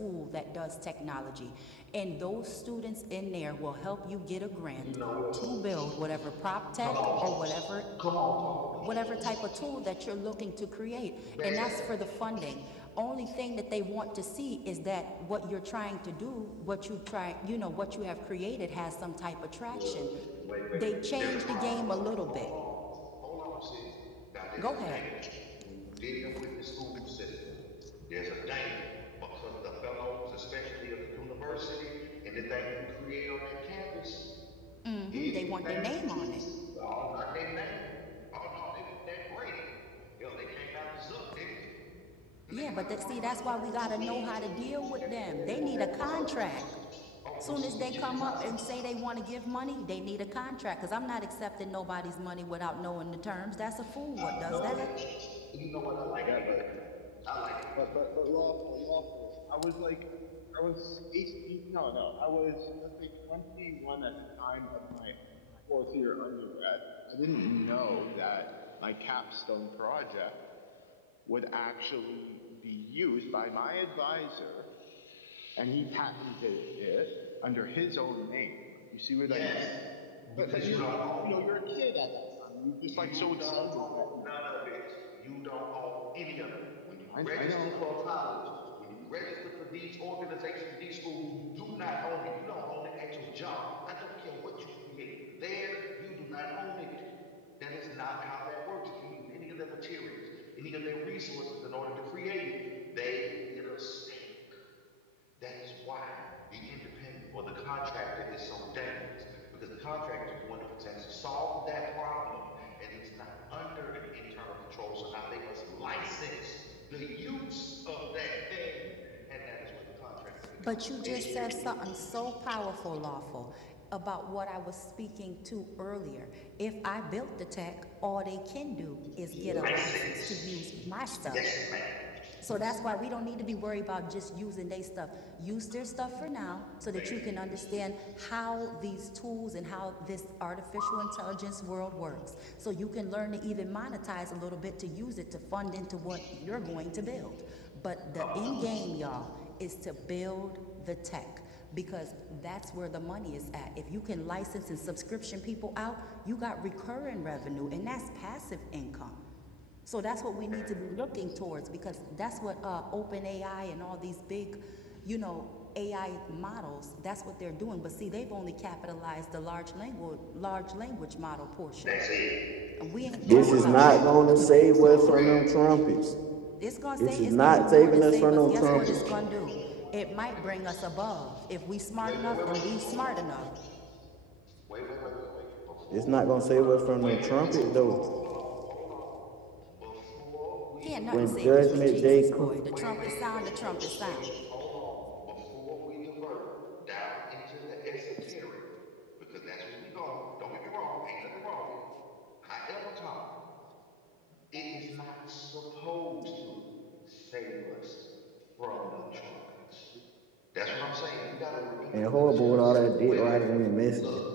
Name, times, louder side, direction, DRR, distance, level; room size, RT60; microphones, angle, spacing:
voice 1, 0.0-4.9 5.4-6.9 7.2-7.8 8.8-20.1 20.7-22.5 24.6-25.0 25.9-26.3 27.8-28.1 34.8-36.4 38.2-38.3 41.9-46.7 47.4-54.9 61.1-61.2 120.4-129.9 130.3-131.4 132.4-171.9 172.8-174.1 174.4-174.5 176.4-183.5 186.2-186.3 187.5-187.6 190.8-194.2, left 2 dB, 10° left, 8 dB, 1.8 m, -38 dB
voice 2, 4.8-5.8 6.1-6.3 6.6-7.5 8.0-9.2 11.2-11.8 12.4-12.5 19.7-20.8 21.1-22.8 23.2-24.0 24.3-27.6 28.1-28.9 29.2-34.2 35.1-37.9 38.3-39.6 40.2-41.7 42.4-46.3 46.9-48.8 53.8-53.9 54.2-56.5 57.2-57.8 79.0-79.7 80.2-81.4 82.9-88.4 88.8-96.9 97.6-104.6 105.4-116.6 116.8-120.3 120.6-121.9 129.3-130.9 131.2-132.4 135.3-135.4 136.8-137.2 137.6-137.7 140.7-141.3 146.0-146.2 148.1-148.5 160.5-160.6 171.8-172.3 172.8-172.9 173.2-173.9 174.8-175.3 178.4-181.1 182.0-183.2 183.6-184.0 184.5-189.1 189.7-191.3 191.7-191.8 192.7-196.4 196.8-198.6 199.2-201.7 202.4-203.3 204.5-206.6 207.1-208.0 208.6-209.4 209.7-209.9 210.5-212.8 213.0-213.4 213.9-214.2, left 3 dB, 35° left, -1 dB, 5.9 m, -39 dB
voice 3, 56.3-56.7 57.8-60.0 60.5-65.2 65.7-70.3 71.3-78.6 78.9-79.7 80.4-80.8 81.2-84.2 87.1-87.9, left 7 dB, 65° left, 13 dB, 1.0 m, -34 dB
voice 4, 173.3-176.1 177.0-178.8 185.9-187.9 191.1-192.5 211.9-214.0, right 7 dB, 30° right, 10 dB, 1.5 m, -22 dB
22.5 x 18.5 x 6.8 m, 2.5 s
figure-of-eight pair, 90°, 0 cm